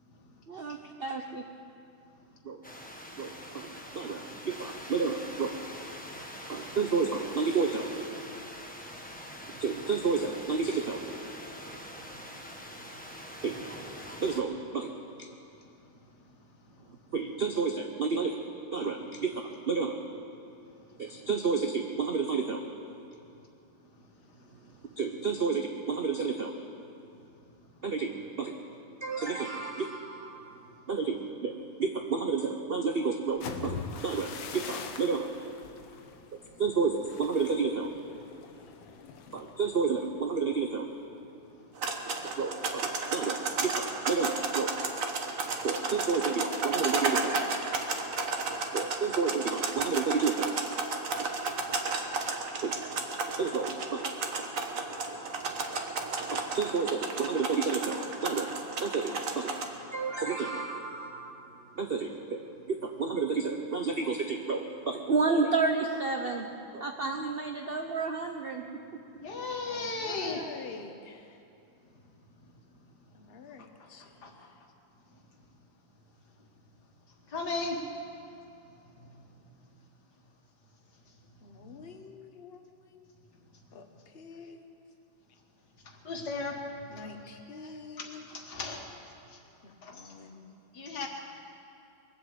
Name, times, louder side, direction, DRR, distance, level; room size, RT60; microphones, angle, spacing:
voice 1, 0.5-1.4 2.5-2.6 3.2-5.5 6.5-7.9 9.6-11.0 13.4-13.6 14.2-14.9 15.2-15.3 17.1-18.3 18.7-20.0 21.0-22.6 25.0-26.5 27.8-28.6 29.0-35.3 36.6-37.9 39.3-40.9 42.2-44.7 45.6-47.4 48.7-50.5 52.6-52.7 53.4-54.1 56.3-59.5 59.9-66.5 66.7-68.6, right 4 dB, 70° right, 3 dB, 0.5 m, -31 dB
TV Static Morphagene Reel, 2.6-14.4, equal, 5° left, 0.7 m, -44 dB
sound 1, 33.2-41.1 41.5-41.8 42.1-42.6, left 6 dB, 80° left, 1.7 m, -44 dB
sound 2, 41.8-59.7, right 3 dB, 50° right, 1.4 m, -33 dB
voice 2, 69.2-70.4 74.2-74.3 77.3-77.8 79.0-79.1 86.0-87.3 87.6-87.7 88.0-88.8 89.8-90.1 90.7-91.1, left 3 dB, 60° left, 1 dB, 2.1 m, -36 dB
voice 3, 69.7-71.4 73.1-74.5 81.4-83.1 83.7-84.6 86.9-88.3 89.6-90.6, left 5 dB, 40° left, 5 dB, 1.0 m, -47 dB
21.5 x 8.0 x 8.0 m, 2.7 s
omnidirectional pair, 2.1 m